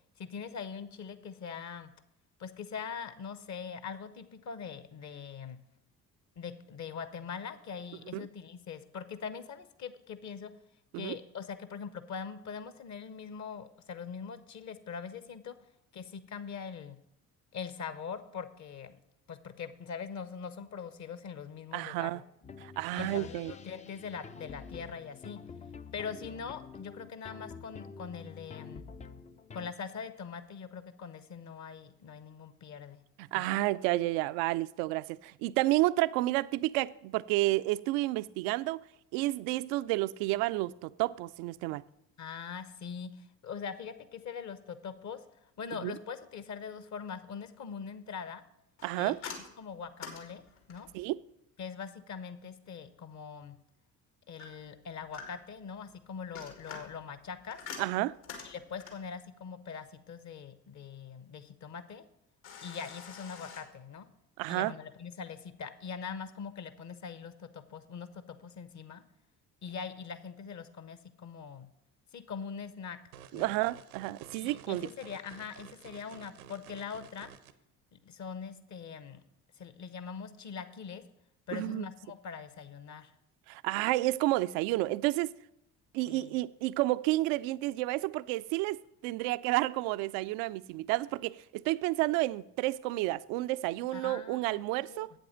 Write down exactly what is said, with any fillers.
Si tienes ahí un chile que sea, pues que sea, no sé, algo típico de, de, de, de Guatemala, que ahí eso Ujú, utilices. Porque también, ¿sabes qué, qué pienso? ujú. Que, o sea, que por ejemplo, podamos, podemos tener el mismo, o sea, los mismos chiles, pero a veces siento que sí cambia el, el sabor porque, pues porque, ¿sabes? No, son- no son producidos en los mismos lugares, Ajá. los, Ay, los sí. nutrientes de la, de la tierra y así. Pero si no, yo creo que nada más con, con el de, mm, con la salsa de tomate, yo creo que con ese no hay, no hay ningún pierde. Ah, ya, ya, ya, va, listo, gracias. Y también otra comida típica, porque estuve investigando, es de estos de los que llevan los totopos, si no esté mal. Ah, sí. O sea, fíjate que ese de los totopos, bueno, los Ujú. puedes utilizar de dos formas. Uno es como una entrada, que Ajá, es como guacamole, ¿no? sí. Que es básicamente este, como el, el aguacate, ¿no? Así como lo, lo, lo machacas Ajá. y le puedes poner así como pedacitos de, de, de jitomate y ya, y ese es un aguacate, ¿no? Y ya, bueno, Ajá. le pones salecita y ya nada más como que le pones ahí los totopos, unos totopos encima y ya, y la gente se los come así como, sí, como un snack. Ajá. Ajá. Sí, sí, Y como ese de- sería, ajá, ese sería una, porque la otra son este, mm, se le llamamos chilaquiles, pero eso es Ujú, más sí. como para desayunar. Ay, es como desayuno. Entonces, ¿y, Sí. y, y, y como qué ingredientes lleva eso? Porque sí les tendría que dar como desayuno a mis invitados, porque estoy pensando en tres comidas, un desayuno, un Ah, almuerzo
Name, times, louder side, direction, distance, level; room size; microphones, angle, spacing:
voice 1, 0.2-1.9 2.4-5.6 6.4-10.5 10.9-15.6 15.9-17.0 17.5-19.0 19.3-22.2 22.9-25.4 25.9-28.9 29.5-33.0 33.3-33.5 42.2-45.2 45.6-48.4 49.0-49.3 49.6-50.4 50.7-50.9 51.6-53.6 54.3-57.6 58.4-62.0 62.6-64.1 64.5-69.0 69.6-71.7 72.1-73.0 73.3-73.5 74.3-77.3 77.9-79.2 79.6-81.0 81.5-83.1 86.1-86.4 93.9-95.1, left 6 dB, 40° left, 1.0 m, -42 dB
voice 2, 21.7-22.2 22.6-23.5 33.2-38.9 39.1-41.8 45.8-45.9 48.8-49.2 50.9-51.2 57.8-58.2 64.4-64.7 73.3-74.9 81.5-81.9 83.5-85.3 85.9-95.1, right 18 dB, 50° right, 0.4 m, -31 dB
sound 1, 22.4-29.7, left 5 dB, 15° left, 0.4 m, -48 dB
sound 2, 48.8-51.0 54.4-55.6 56.1-59.1 62.4-63.6, left 5 dB, 70° left, 2.1 m, -46 dB
sound 3, 73.1-77.5, right 10 dB, 70° right, 0.8 m, -52 dB
8.5 x 7.9 x 6.3 m
figure-of-eight pair, 55°, 46 cm